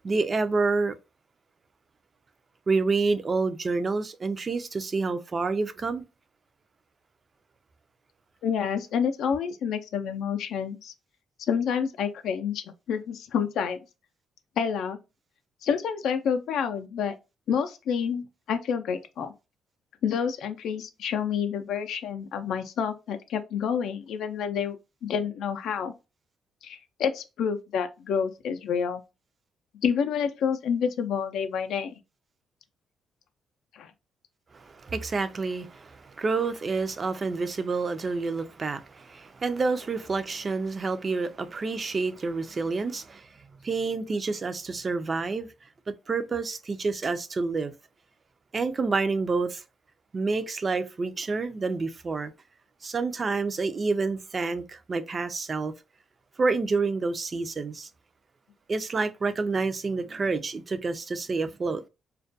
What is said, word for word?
Do you ever reread old journals entries to see how far you've come? Yes, and it's always a mix of emotions. Sometimes I cringe, sometimes I laugh, sometimes I feel proud, but mostly I feel grateful. Those entries show me the version of myself that kept going even when they didn't know how. It's proof that growth is real, even when it feels invisible day by day. Exactly. Growth is often visible until you look back, and those reflections help you appreciate your resilience. Pain teaches us to survive, but purpose teaches us to live. And combining both makes life richer than before. Sometimes I even thank my past self for enduring those seasons. It's like recognizing the courage it took us to stay afloat.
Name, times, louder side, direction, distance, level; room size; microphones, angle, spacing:
voice 1, 0.0-0.9 2.7-6.0 34.5-43.4 43.6-45.5 45.9-47.7 48.5-49.6 50.1-52.3 52.8-55.7 56.4-57.9 58.7-61.8, right 4 dB, 35° right, 0.3 m, -28 dB
voice 2, 8.4-10.9 11.5-13.8 14.6-15.0 15.6-17.1 17.5-19.3 20.0-24.8 25.0-25.9 26.6-29.0 29.8-31.9 33.7-33.9, left 7 dB, 80° left, 0.3 m, -28 dB
2.3 x 2.1 x 2.6 m
cardioid pair, 90°, 0 cm